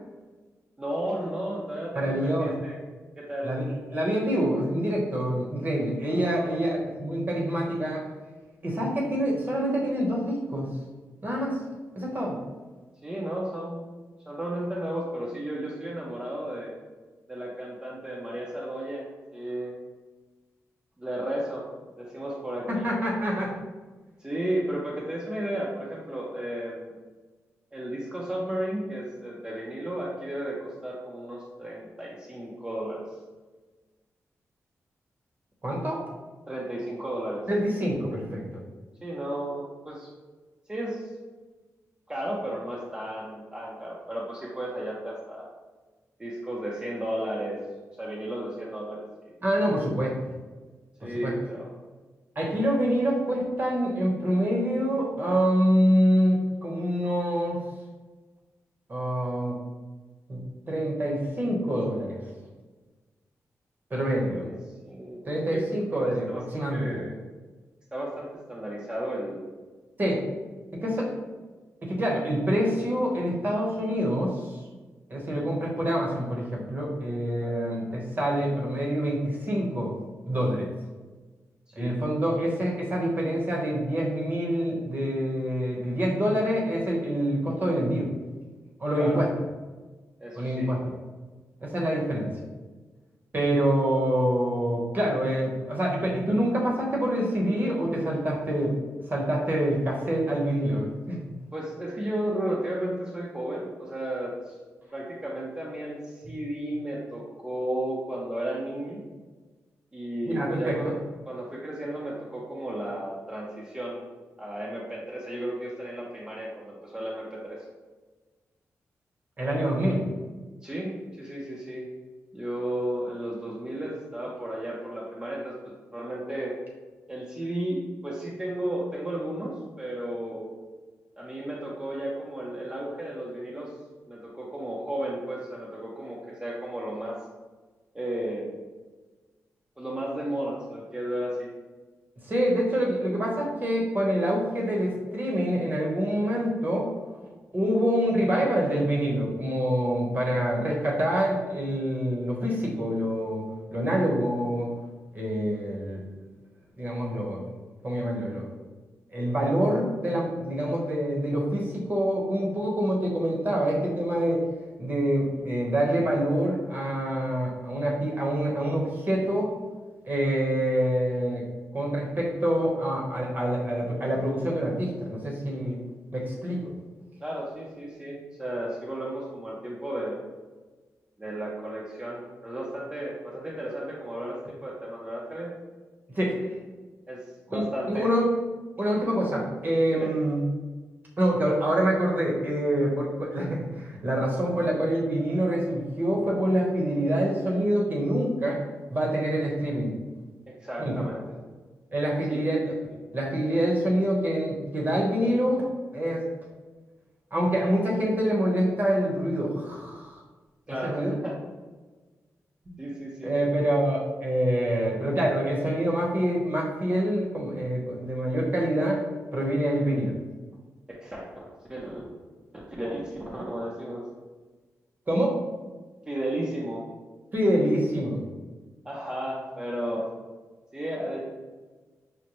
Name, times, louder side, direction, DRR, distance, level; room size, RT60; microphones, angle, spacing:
voice 1, 0.8-2.8 3.2-3.5 6.1-6.5 13.0-13.9 14.3-16.8 17.3-19.1 19.3-19.7 21.0-21.7 22.0-22.9 24.2-26.9 27.7-33.0 36.5-37.4 39.0-40.1 40.7-41.1 42.1-45.5 46.2-47.6 48.0-49.1 51.0-51.7 53.3-53.4 64.4-64.5 64.8-66.0 66.3-67.1 67.9-69.5 77.4-77.6 81.8-82.0 89.0-89.2 90.2-90.7 101.5-104.5 104.9-109.0 109.9-111.0 111.3-114.0 114.4-117.6 120.6-121.9 122.3-126.5 127.1-130.5 131.2-133.7 134.1-137.2 137.9-138.5 139.8-141.5 177.2-180.2 181.2-185.5 187.1-187.2 187.5-188.1 189.9-190.1 200.5-201.4 202.3-202.4 210.7-211.3 212.8-213.3 221.0-221.4 221.7-222.1 222.8-224.0 226.1-226.9 228.8-230.1 230.7-231.2, right 1 dB, 15° right, -5 dB, 0.6 m, -33 dB
voice 2, 1.9-2.5 3.4-8.0 8.6-10.7 11.2-11.6 11.9-12.4 22.7-23.5 35.6-36.0 37.5-38.4 49.4-50.1 51.2-51.3 52.4-57.6 58.9-59.6 60.3-60.4 60.7-62.2 63.9-64.5 65.3-67.0 70.0-70.2 70.7-71.1 71.8-74.5 75.1-79.9 80.3-80.7 81.8-88.1 88.8-89.3 90.4-90.8 91.6-92.3 93.3-98.7 99.1-101.3 110.2-110.8 119.4-120.1 142.2-146.9 147.5-153.4 153.7-154.7 155.1-156.0 156.8-157.5 157.8-158.5 159.1-164.4 164.8-169.5 170.0-171.4 171.7-175.8 176.1-176.7 186.1-186.3 187.5-187.6 187.9-188.3 188.8-190.4 191.2-198.6 198.9-199.9 200.8-201.0 201.9-202.7 203.1-205.6 205.9-206.2 207.3-210.1 210.8-211.1 213.2-219.0 219.3-220.1 225.1-225.4 227.3-228.2, equal, 35° right, -2 dB, 1.0 m, -26 dB
5.1 x 2.1 x 3.0 m, 1.3 s
cardioid pair, 90°, 5 cm